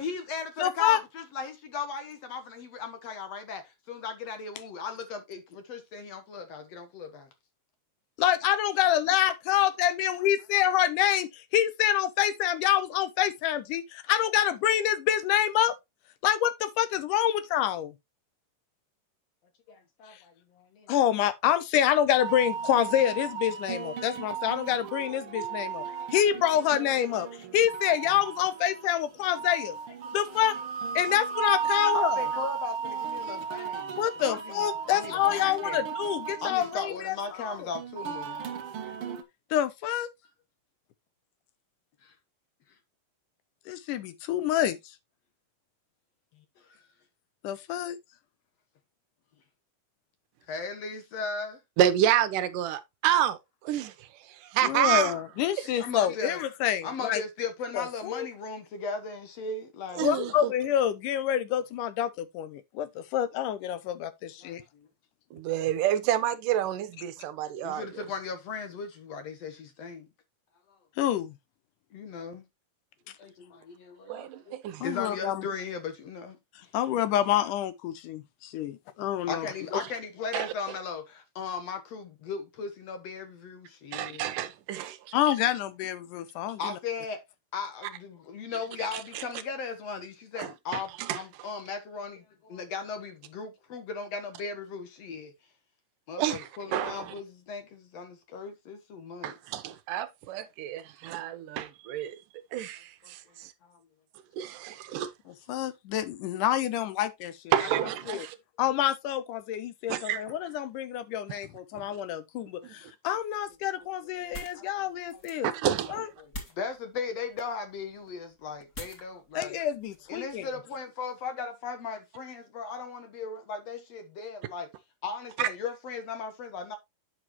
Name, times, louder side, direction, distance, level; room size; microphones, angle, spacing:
voice 1, 0.0-7.3 20.0-20.9 30.3-30.4 31.7-35.9 36.4-38.4 42.0-42.1 46.7-46.8 50.5-51.6 55.8-56.4 56.8-60.2 64.4-64.9 67.6-70.1 71.9-72.4 73.2-74.5 74.8-76.4 76.6-77.0 79.3-84.3 86.6-87.2 87.5-95.3 96.1-99.3 103.0-103.1 103.6-103.8 112.4-112.7 113.8-113.9 114.2-115.2 116.4-119.6 120.1-124.7 125.0-126.8, left 5 dB, 60° left, 2.0 m, -37 dB
voice 2, 0.6-1.0 8.2-13.8 14.1-15.8 16.2-17.9 20.9-25.8 26.1-27.3 27.5-29.8 30.1-30.5 31.0-32.2 34.0-37.6 39.5-40.1 43.7-44.8 47.4-48.0 54.6-57.2 57.7-58.3 60.0-64.6 71.0-71.3 74.8-75.4 76.7-79.8 85.1-86.6 105.5-107.4 108.1-108.3 108.6-116.1 119.3-120.5, left 11 dB, 80° left, 2.3 m, -27 dB
sound 1, 22.2-39.2, right 6 dB, 65° right, 1.4 m, -35 dB
voice 3, 51.8-53.4 53.6-53.9 54.4-55.2 55.6-55.7 60.0-60.5 65.3-68.0 74.1-74.8 80.3-80.5 83.9-85.1 88.8-89.2 90.4-91.2 96.2-97.1 99.2-102.2 102.5-103.5 104.4-105.1 107.5-108.4 109.9-110.2 111.3-111.4 111.7-111.9 115.4-116.0 125.4-125.5, right 11 dB, 80° right, 2.4 m, -29 dB
wood hit, 113.1-120.6, left 1 dB, 25° left, 2.0 m, -48 dB
9.1 x 6.2 x 3.0 m
omnidirectional pair, 3.8 m